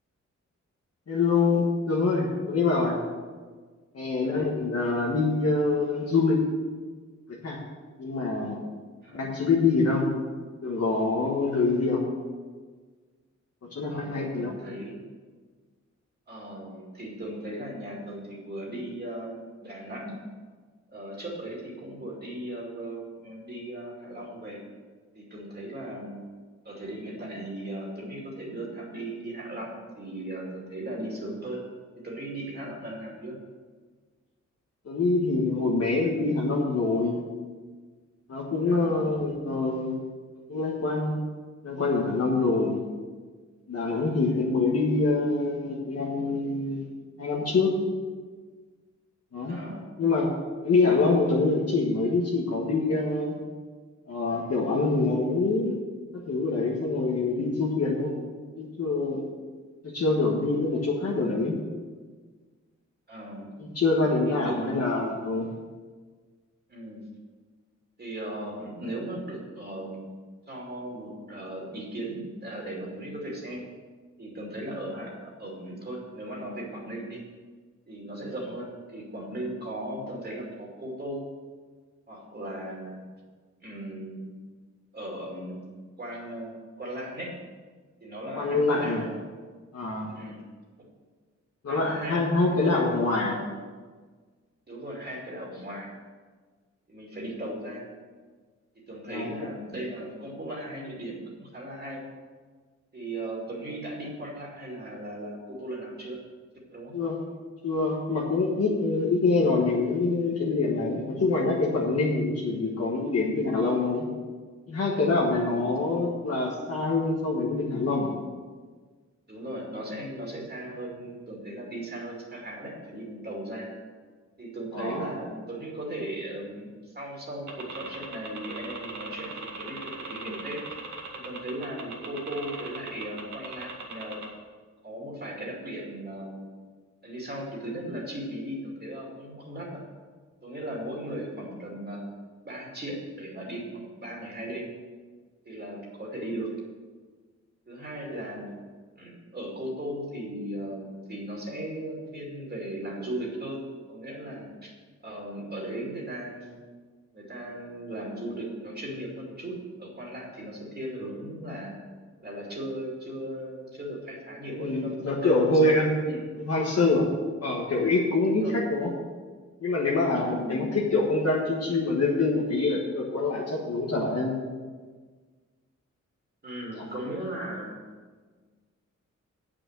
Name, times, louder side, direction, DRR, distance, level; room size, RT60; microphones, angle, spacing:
voice 1, 1.1-3.0 3.9-6.4 7.4-7.6 8.0-8.6 9.1-10.1 10.6-12.0 13.7-14.5 34.8-37.2 38.3-39.9 40.5-41.2 41.6-42.8 43.7-46.8 47.2-47.8 49.3-49.6 50.0-50.3 50.6-53.3 54.1-55.7 56.1-58.1 58.6-59.2 59.8-61.6 63.6-65.5 88.3-89.0 89.7-90.1 91.6-93.4 99.1-99.2 106.9-107.2 107.6-114.0 114.7-118.1 124.7-125.1 148.1-148.2 164.6-165.9 166.4-167.1 167.4-168.9 169.6-174.3 176.8-176.9, left 3 dB, 55° left, -3 dB, 1.5 m, -25 dB
voice 2, 13.9-15.0 16.3-19.4 19.6-20.2 20.9-24.6 25.1-26.2 26.6-31.6 32.0-33.4 38.7-39.0 44.2-44.6 49.5-49.8 63.1-63.5 64.2-64.8 66.7-67.0 68.0-70.1 70.5-73.7 74.2-77.2 77.9-81.2 82.1-83.0 83.6-84.3 84.9-85.6 86.0-87.3 88.0-89.1 90.1-90.4 91.7-92.2 92.6-92.8 94.7-95.9 96.9-97.8 98.7-102.0 102.9-106.2 106.7-106.9 115.3-115.6 119.3-123.7 124.4-130.6 131.1-134.2 134.8-136.4 137.0-139.8 140.4-142.0 142.4-144.7 145.4-146.5 147.7-148.5 149.0-153.6 153.9-154.7 155.0-156.6 157.1-161.8 162.2-166.3 168.2-168.5 170.3-170.8 176.4-177.8, right 1 dB, 35° right, -2 dB, 2.5 m, -37 dB
sound 1, 127.5-134.2, right 4 dB, 90° right, 1.9 m, -38 dB
9.1 x 6.1 x 8.0 m, 1.5 s
wide cardioid pair, 140°, 29 cm